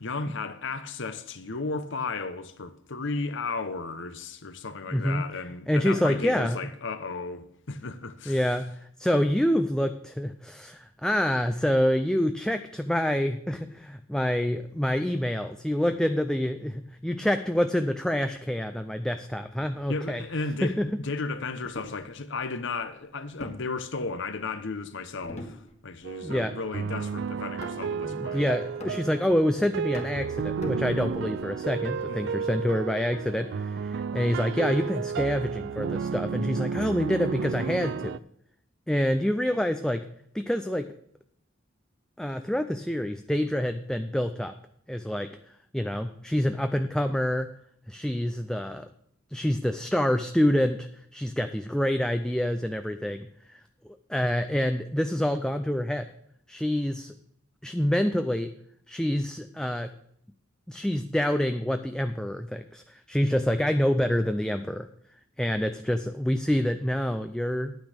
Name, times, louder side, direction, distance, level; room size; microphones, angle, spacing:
voice 1, 0.0-8.5 19.9-28.5 32.1-32.8, left 3 dB, 65° left, 1.0 m, -34 dB
voice 2, 4.9-5.3 5.7-6.6 8.3-8.7 9.0-20.2 20.6-20.9 26.2-26.5 28.0-38.2 38.9-40.0 40.3-40.9 42.2-44.5 44.9-45.3 45.7-47.5 47.9-48.9 49.3-53.6 54.1-56.1 56.5-57.1 57.6-58.5 58.9-59.9 60.7-64.9 65.4-67.7, equal, 5° left, 0.5 m, -27 dB
sound 1, 21.7-22.1 23.4-24.4 25.2-26.0 26.3-26.7 27.6-28.1 28.8-29.5 29.9-31.4, left 1 dB, 35° left, 1.9 m, -42 dB
sound 2, 26.0-38.2, right 6 dB, 60° right, 0.4 m, -32 dB
10.0 x 9.2 x 5.1 m
head